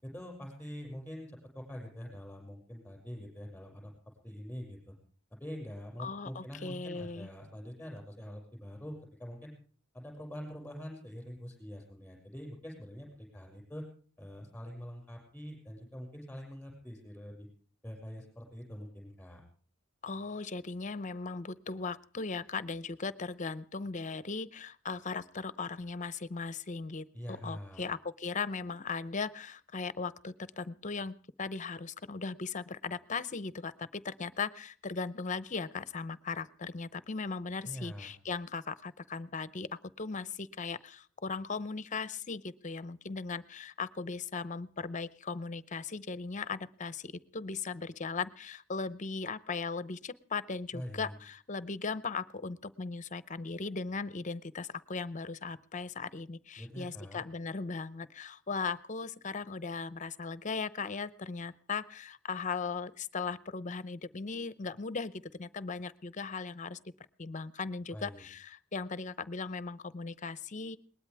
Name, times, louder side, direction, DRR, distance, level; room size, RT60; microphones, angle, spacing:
voice 1, 0.0-3.9 4.2-4.9 5.4-9.5 9.9-13.8 14.2-17.5 17.8-19.4 27.1-27.8 37.6-38.1 50.7-51.1 56.6-57.2 67.9-68.2, equal, 5° left, 1 dB, 6.3 m, -44 dB
voice 2, 6.0-7.3 20.0-66.8 67.2-70.8, left 4 dB, 35° left, 16 dB, 0.7 m, -38 dB
21.0 x 19.5 x 3.5 m, 0.42 s
head